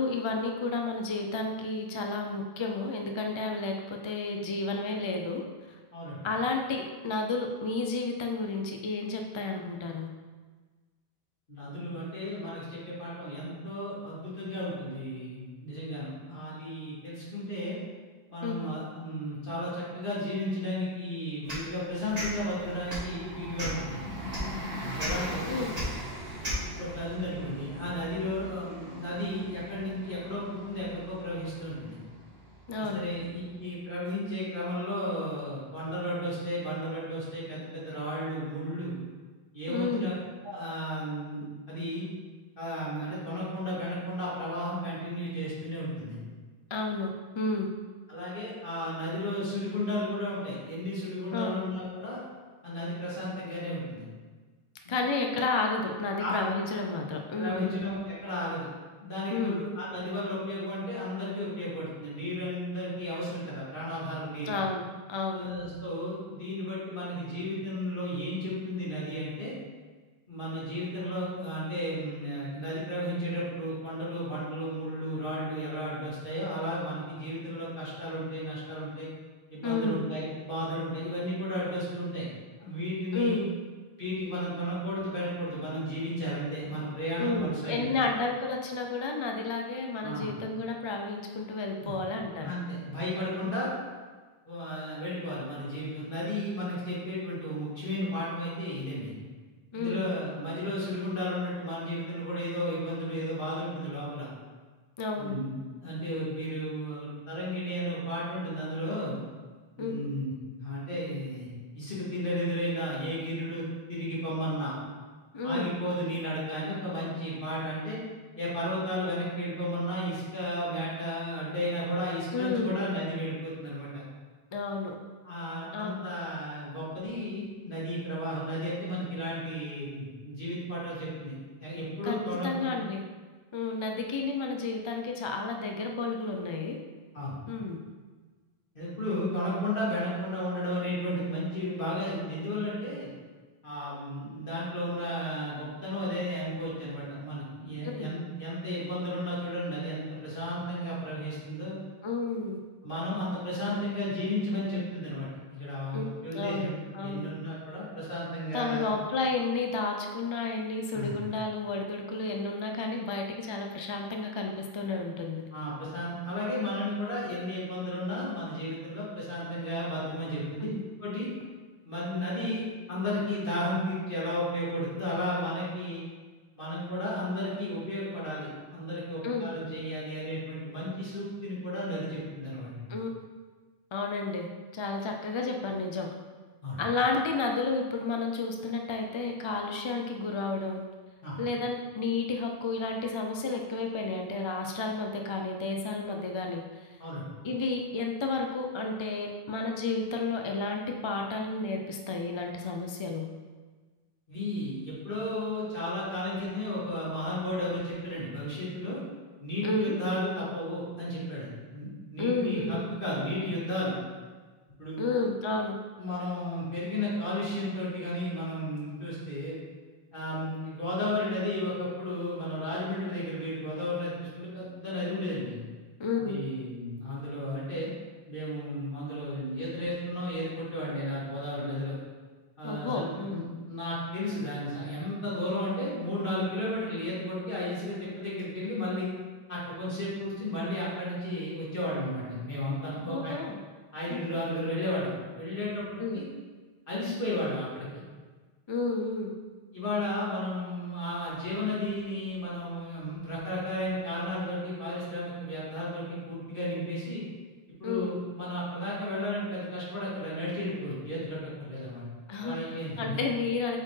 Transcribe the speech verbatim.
ఇవన్నీ కూడా మన జీవితానికి చాలా ముఖ్యము. ఎందుకంటే అవి లేకపోతే జీవనమే లేదు. అవునండి. అలాంటి నదులు మీ జీవితం గురించి ఏం చెప్తాయనుకుంటారు? నదులు అంటే మనకి చెప్పే పాఠం ఎంతో అద్భుతంగా ఉంటుంది నిజంగాను. అది తెలుసుకుంటే మనం హ్మ్. ఆహ్, హ్మ్, చాలా చక్కగా జీవించడానికి వీలుగా, ప్రశాంతంగా బతకడానికి వీలుగా ఉంటుంది. ఉదాహరణకు ఒక నది ఉందనుకోండి. ఆ నదిలో ఆహ్, నది ఎక్కడి నుంచి ఎక్కడో పుడుతుంది, ఎక్కడికో ప్రవహిస్తూ ఉంటుంది. అవును. సరే ఈ ఈ ప్రవహించే క్రమంలో కొండలు అడ్డొస్తాయి, బండలు అడ్డొస్తాయి, పెద్ద పెద్ద రాళ్ళు, ముళ్ళు హ్మ్. ఏమొచ్చినా కూడా ఆహ్, హ్మ్, అది ఆహ్, అంటే తొనకుండా, బెనకుండా ఆ ప్రవాహం కంటిన్యూ చేస్తూనే ఉంటుంది. అవును. హ్మ్. అలాగే ఆ నదిలో సుడిగుండాలు కూడా ఉంటాయి. ఎన్ని అవును. సుడిగుండాలున్నా కూడా ఆ నది ప్రశాంతంగానే ఉంటుంది. కానీ ఎక్కడ ఆగదు. నది ఆ! ప్రవహించడం మాత్రం. హ్మ్. ప్రవహించడం ఎక్కడ ఆగదు. దానికి హ్మ్. తోడు ఆ నది వల్ల ఉపయోగం అంటే అందరికీ ఉపయోగపడుతుంది. నీరందరికీ అవసరం కదా! ప్రాణాధారం నీరు. అవును. అవును. ఆహ్, సో, దీన్ని బట్టి మనకి జీవితంలో ఏం చెప్తుంది నది అంటే మన జీవితంలో అంటే హ్మ్, ఆహ్, నది ప్రవహించేటప్పుడు కొండలు, బండలు, ముళ్ళు, రాళ్ళు ఎలా అడ్డొస్తాయో, అలా మనకి జీవితంలో కష్టాలుంటాయి, నష్టాలుంటాయి, హ్మ్. ఇబ్బందులుంటాయి, బాధలుంటాయి. ఇవన్నీ కూడా అడ్డొస్తూ ఉంటాయి. వీటిని హ్మ్. వీటికి మనం తొనకూడదు, బెనకూడదు. మనం జీవించాలంతే. మన ప్రయాణం హ్మ్. ఎన్ని కొనసాగించాలి. అడ్డంకులొచ్చినా కూడా నదిలాగే మన ఆ! జీవితం గూడా ప్రవహించుకుంటూ వెళ్ళిపోవాలి అంటారు. అంతే. భయపడకుండా ఆహ్, వెళ్ళిపోవాలి మన జీవితం. నది మనకి చెప్పేటువంటి ఓ ముఖ్యమైన పాఠం అయితే ఇదండి. ఇందులో హ్మ్. మధ్యలో సుడిగుండాలున్నట్టు మన జీవితంలో కూడా ఏదో ఇబ్బందులు, ఏదో బాధుంటుంది లోపల. అవును. హ్మ్. అంటే మీరు 'తరంగిణి' అనే ఒక పాటుంటుంది అందులో. హ్మ్. హ్మ్. అంటే ఇసుక తిన్నెలెదురైనా ఏ గిరులు తిరిగి పొమ్మన్నా హ్మ్. ఆగిపోదు నీ నడక అని ఒక మంచి పాట. అంటే ఏ పర్వతాలు వెనక్కి వెళ్ళిపోమన్నా, ఇసుక మేట అడ్డయినా కూడా ఆ ఇసుకలోంచి హ్మ్. కూడా నది వెళ్ళిపోతుందనమాట. అవును. ఆహ్, అవును. అంత గొప్పది నదీ ప్రవాహం. నది అంటే మనకిలాంటి జీవిత పాఠాలు చెప్తుంది. ఎ ఎప్పుడూ ఖచ్చితంగా తొనకుండా అండి. హ్మ్. నదికిని మన జీవితానికి చాలా దగ్గర పోలికలున్నాయి. అవును. హ్మ్. ఎప్పుడూ తొనకుండా, బెనకుండా ఉండడం అనేటువంటిది మంచి బాగా చెప్తుంది. ఎందువల్లంటే ఆహ్, హ్మ్, దాంట్లో ఉన్న గొప్పతనం అదే అనుకోవచ్చనమాట. మనకి ఎ హ్మ్. ఎన్ ఎంత ఇబ్బందులున్నా చూడండి అది ఎంత ప్రశాంతంగా ప్రవహిస్తుందో, హ్మ్. మనం అంత ప్రశాంతంగా జీవించమని చెప్తుందనమాట. ఇక్కడ హ్మ్. ముఖ్య ఉద్దేశ్యం అవును. అవును. ఎన్నున్నా కూడా ప్రశాంతంగా తన లోపల ఎన్ని దాచుకున్నా, ఎన్ని సుడిగుండాలు, ఒడిదుడుకులు ఎన్నున్నా కానీ బయటికి చాలా ప్రశాంతంగా కనిపిస్తూనే ఉంటుంది. ఆ! ప్రశాంత్ అలాగే మనల్ని కూడా ఎన్ని ఇబ్బందులున్నా మన జీవితంలో ప్రశాంతంగా బతకమని చెప్తుంది. హ్మ్. ఇంకోటి మరి నది అందరికీ దాహం తీర్చి ఎలా ఉపయోగపడుతుందో, అలా మనకి మనం కూడా అందరికీ ఉపయోగపడాలి. అందరికీ హ్మ్. ఉపకారం చేయాలి అనేటువంటి మంచి సూక్తిని కూడా నది చెప్తుందనమాట. హ్మ్. అవునండి. చాలా చక్కగా చెప్పారు నిజం. అవును. అలాంటి నదులు ఇప్పుడు మనం చూస్తున్నట్టయితే కాలుష్యానికి గురవడం, ఆ! లేదా నీటి హక్కు ఇలాంటి సమస్యలు ఎక్కువైపోయినాయి. అంటే రాష్ట్రాల మధ్య కానీ, దేశాల మధ్య గాని. అవునండి. ఇవి ఎంతవరకు అంటే మన జీవితంలో ఎలాంటి పాఠాలను నేర్పిస్తాయి ఇలాంటి సమస్యలు? ఇది ఎప్పుడో చాలా కాలం క్రితమే ఒక మహానుభావుడు ఎవరో చెప్పారండి. భవిష్యత్తులో నీటి హ్మ్. యుద్ధాలు తప్పవు అని చెప్పాడు. హ్మ్. నీటి హ్మ్. హ్మ్. హక్కు కాదు, నీటి యుద్ధాలు. ఇప్పుడు హ్మ్. అవును. మనం పెరిగిన కాలుష్యంతోటి గాని మనం చూస్తే ఆహ్, హ్మ్, గోదావరి నది ఒకప్పుడు మనం రాజమండ్రి దగ్గర మీరు గోదావరి నది చూసుకుంటే పెద్ద నది ఉండేదండి. హ్మ్. అది అందులో అంటే మేము అందులో ఈత నేర్చుకున్నాం, ఈత కొట్టేవాడిని నేను ఆ గోదావరి నదిలో. ఆహ్, ఓహో! అసలు హ్మ్. హ్మ్, నాకు తెలుసు దాని స ఎంత దూరం అంటే మూడు, నాలుగు కిలోమీటర్లు ఈత కొట్టి, ఆ ఇసుక తిప్ప దగ్గరికెళ్ళి మళ్ళీ అక్కడ కొంచెంసేపు కూర్చొని మళ్ళీ అక్కడి నుంచి వచ్చేవాళ్ళమనమాట మేమంతాను. ఒక ఓహో! హ్మ్. ఐదుగురు, ఆరుగురు వెళ్ళేవాళ్ళం. హ్మ్. వెళ్ళేటప్పటికి అలిసిపోయేవాళ్ళం అక్కడికి. హ్మ్. హ్మ్. ఇవాళ మనం ఆ జీవనదిని మనం హ్మ్, రకరకాలైన కారణాలతోటి, పారిశ్రామిక వ్యర్థాలతోటి పూర్తిగా నింపేసి, ఇప్పుడు హ్మ్. మనం అప్పటిదాకా వెళ్ళాలంటే పెద్ద కష్టపడక్కర్లేదు. నడిచెళ్ళిపోవచ్చు. ఈత కొట్టక్కర్లేదనమాట. అలా అయిపోయిందండి. అంటే నీరన్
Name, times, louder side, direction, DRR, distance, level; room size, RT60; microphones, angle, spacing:
voice 1, 0.0-5.4 6.2-10.1 18.4-18.7 25.5-25.7 32.7-33.0 39.7-40.1 46.7-47.7 51.3-51.6 54.9-57.7 59.3-59.6 64.5-65.5 79.6-80.0 83.1-83.4 87.2-92.5 99.7-100.1 105.0-105.3 109.8-109.9 115.3-115.7 122.3-122.8 124.5-124.9 125.7-126.0 132.0-132.2 132.4-133.0 133.5-136.8 137.5-137.8 148.0-148.1 152.0-152.6 155.9-156.0 156.3-157.3 158.5-165.4 170.6-170.8 179.2-179.5 182.9-183.1 183.9-184.5 184.7-186.1 186.8-190.8 191.4-196.6 197.4-203.3 209.6-209.9 212.2-212.8 215.0-215.8 226.0-226.4 232.6-233.4 243.1-243.6 244.1-244.2 246.0-246.2 248.7-249.3 257.8-258.2 262.3-263.8, left 3 dB, 40° left, 2 dB, 0.4 m, -31 dB
voice 2, 11.5-17.8 18.3-24.2 25.0-25.6 26.7-32.0 32.8-39.0 39.5-40.1 40.4-42.1 42.6-46.2 48.1-52.2 52.6-54.0 56.2-56.4 57.4-58.7 59.0-64.6 65.3-69.5 70.3-79.1 79.5-82.2 82.6-83.4 84.0-88.0 90.0-90.3 91.8-92.0 92.4-93.7 94.5-99.1 99.7-104.3 105.1-109.2 109.8-110.3 110.6-111.5 111.7-114.7 115.4-118.0 118.4-124.0 125.2-132.7 137.1-137.4 138.7-143.1 143.6-151.8 152.8-156.7 157.0-158.9 160.9-161.1 165.5-170.7 171.0-171.3 171.8-172.6 172.9-176.0 176.6-182.9 186.6-186.8 191.2-191.4 197.0-197.2 204.3-209.0 209.4-214.0 214.8-215.0 216.0-219.6 220.1-225.6 226.1-227.9 228.3-231.9 232.6-239.1 239.5-243.4 243.9-246.3 246.9-247.9 249.7-257.2 257.8-262.0 262.4-263.2, left 1 dB, 60° left, -8 dB, 2.4 m, -33 dB
sound 1, 21.5-21.7 22.1-22.3 22.8-23.1 23.6-23.8 24.3-24.4 25.0-25.1 25.7-25.8 26.4-26.6, equal, 40° right, 1.9 m, -34 dB
Bus, 21.9-34.2, right 1 dB, 75° right, 1.3 m, -42 dB
7.7 x 4.3 x 3.2 m, 1.4 s
omnidirectional pair, 1.0 m